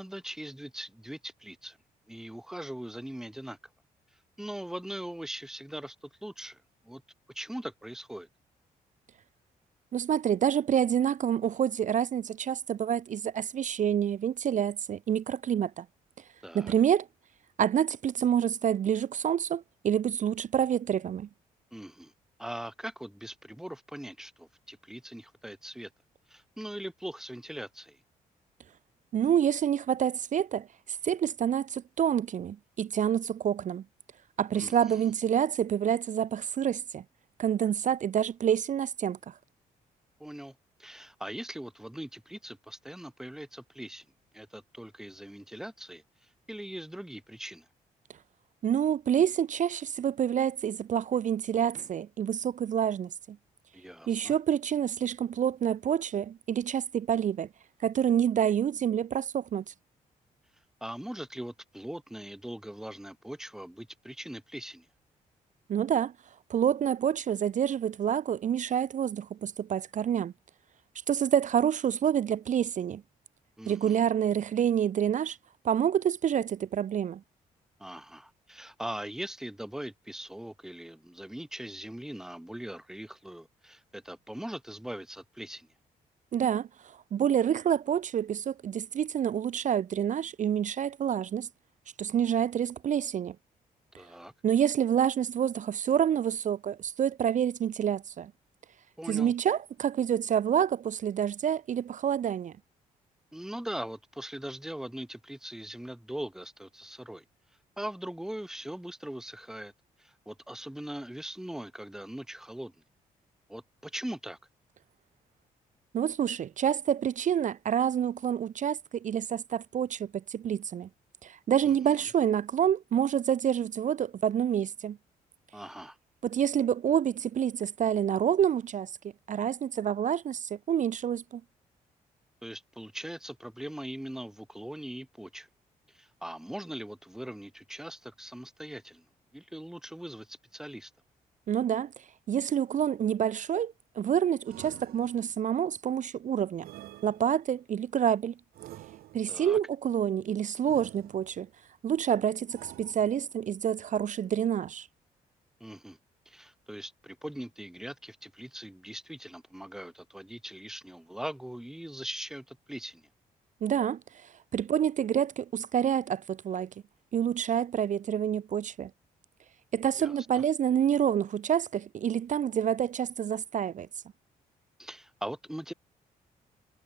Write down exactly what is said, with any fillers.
даче есть две, ц- две теплицы, и ухаживаю за ними одинаково. Но в одной овощи всегда растут лучше. Вот почему так происходит? Ну смотри, даже при одинаковом уходе разница часто бывает из-за освещения, вентиляции и микроклимата. Так. Например, одна теплица может стать ближе к солнцу или быть лучше проветриваемой. Мгм. А как вот без приборов понять, что в теплице не хватает света? Ну или плохо с вентиляцией? Ну, если не хватает света, стебли становятся тонкими и тянутся к окнам. А при слабой Мгм. вентиляции появляется запах сырости, конденсат и даже плесень на стенках. Понял. А если вот в одной теплице постоянно появляется плесень, это только из-за вентиляции или есть другие причины? Ну, плесень чаще всего появляется из-за плохой вентиляции и высокой влажности. Ясно. Еще причина слишком плотная почва или частые поливы, которые не дают земле просохнуть. А может ли вот плотная и долго влажная почва быть причиной плесени? Ну да, плотная почва задерживает влагу и мешает воздуху поступать к корням, что создает хорошие условия для плесени. Мгм. Регулярное рыхление и дренаж помогут избежать этой проблемы. Ага. А если добавить песок или заменить часть земли на более рыхлую, это поможет избавиться от плесени? Да, более рыхлая почва и песок действительно улучшают дренаж и уменьшают влажность, что снижает риск плесени. Так, Но если влажность воздуха все равно высокая, стоит проверить вентиляцию. Ты понял. замечал, как ведет себя влага после дождя или похолодания? Ну да, вот после дождя в одной теплице земля долго остается сырой, а в другой все быстро высыхает. Вот особенно весной, когда ночи холодные. Вот почему так? Ну вот слушай, частая причина– разный уклон участка или состав почвы под теплицами. Даже Мгм. небольшой наклон может задерживать воду в одном месте. Ага, Вот если бы обе теплицы стали на ровном участке, разница во влажности уменьшилась бы. то есть получается проблема именно в уклоне и почве. А можно ли вот выровнять участок самостоятельно? Или лучше вызвать специалистов? Ну да, если уклон небольшой, выровнять участок можно самому с помощью уровня– лопаты или грабель. При сильном Так, уклоне или сложной почве лучше обратиться к специалистам и сделать хороший дренаж. мгм. То есть приподнятые грядки в теплице действительно помогают отводить лишнюю влагу и защищают от плесени. Да, приподнятые грядки ускоряют отвод влаги и улучшают проветривание почвы. Это особенно Ясно. полезно на неровных участках или там, где вода часто застаивается. А вот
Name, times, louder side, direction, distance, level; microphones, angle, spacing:
voice 1, 0.0-1.8 2.1-3.6 4.4-6.6 6.8-7.0 7.3-8.3 16.4-16.7 21.7-22.1 22.4-25.9 26.3-28.0 34.5-35.1 40.2-44.0 44.3-47.7 53.7-54.3 60.8-64.9 73.6-74.0 77.8-85.7 94.0-94.3 99.0-99.3 103.3-107.2 107.8-109.7 110.0-112.7 113.5-114.4 121.6-122.1 125.5-126.0 132.4-135.5 135.9-139.0 139.3-140.9 149.3-149.6 155.6-156.0 156.3-163.0 170.0-170.4 174.8-175.7, right 1 dB, 5° right, 1.0 m, -41 dB
voice 2, 9.9-15.9 16.5-17.1 17.6-21.3 29.1-33.8 34.4-37.0 37.4-39.3 48.6-53.4 54.1-57.5 57.8-59.7 65.7-66.1 66.5-70.3 71.1-73.0 73.7-75.4 75.6-77.2 86.3-91.5 92.0-93.4 94.4-98.3 99.1-102.5 115.9-120.9 121.2-125.0 126.2-128.9 129.3-131.4 141.5-146.7 147.0-148.3 149.1-151.5 151.8-154.9 163.6-166.7 167.1-168.9 169.7-173.9, right 9 dB, 55° right, 0.6 m, -28 dB
sound 1, 144.5-145.5 146.6-147.6 148.5-149.5 150.6-151.5 152.5-153.4, right 15 dB, 85° right, 1.2 m, -49 dB
cardioid pair, 70°, 15 cm